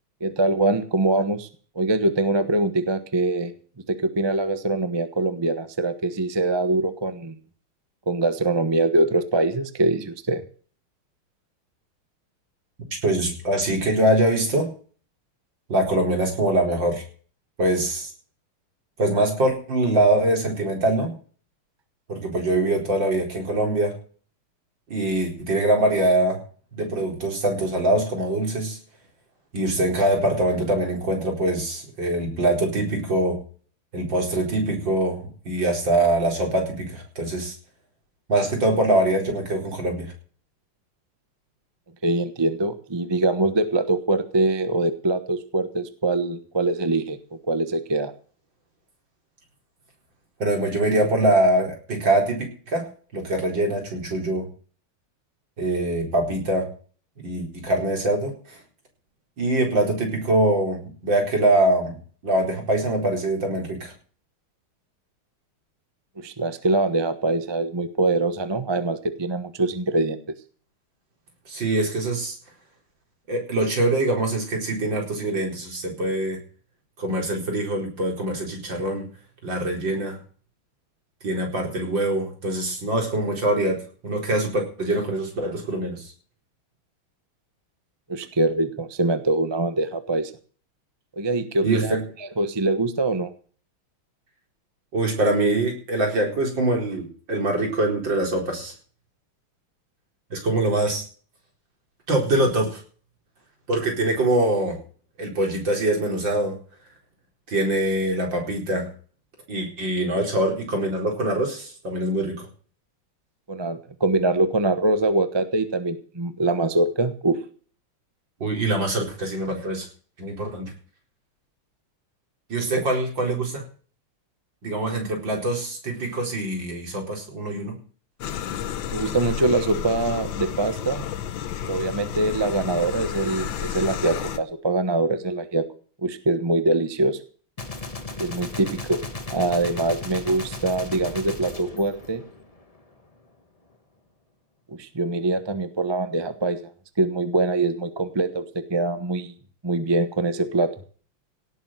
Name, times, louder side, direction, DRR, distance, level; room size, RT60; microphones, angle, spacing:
voice 1, 0.2-1.5 1.7-3.5 3.9-7.3 8.1-10.4 42.0-48.1 66.2-70.2 88.1-90.3 91.2-92.0 92.4-93.3 113.5-117.4 128.9-131.1 131.6-135.6 136.0-137.2 138.2-139.0 139.3-142.2 144.7-146.6 147.0-148.4 148.7-149.3 149.6-150.7, right 2 dB, 20° right, 10 dB, 0.8 m, -23 dB
voice 2, 13.0-14.7 15.7-17.0 17.6-18.1 19.0-21.1 22.1-24.0 24.9-26.4 26.7-28.8 29.5-33.4 33.9-37.6 38.3-40.1 50.4-54.5 55.6-56.7 57.2-58.6 59.4-62.0 62.2-63.9 71.5-72.4 73.3-76.4 77.0-79.1 79.4-80.2 81.2-86.1 91.6-92.0 94.9-98.8 100.3-101.0 102.1-102.8 103.7-104.8 105.2-106.6 107.5-108.9 109.5-112.5 118.4-119.9 120.2-120.7 122.5-123.6 124.6-127.8, right 1 dB, 60° right, 1 dB, 5.2 m, -23 dB
sound 1, 128.2-134.4, left 9 dB, 65° left, 1.6 m, -31 dB
Gunshot gunfire, 137.6-142.8, left 2 dB, 20° left, 1.5 m, -36 dB
17.5 x 7.3 x 7.8 m, 0.42 s
omnidirectional pair, 2.3 m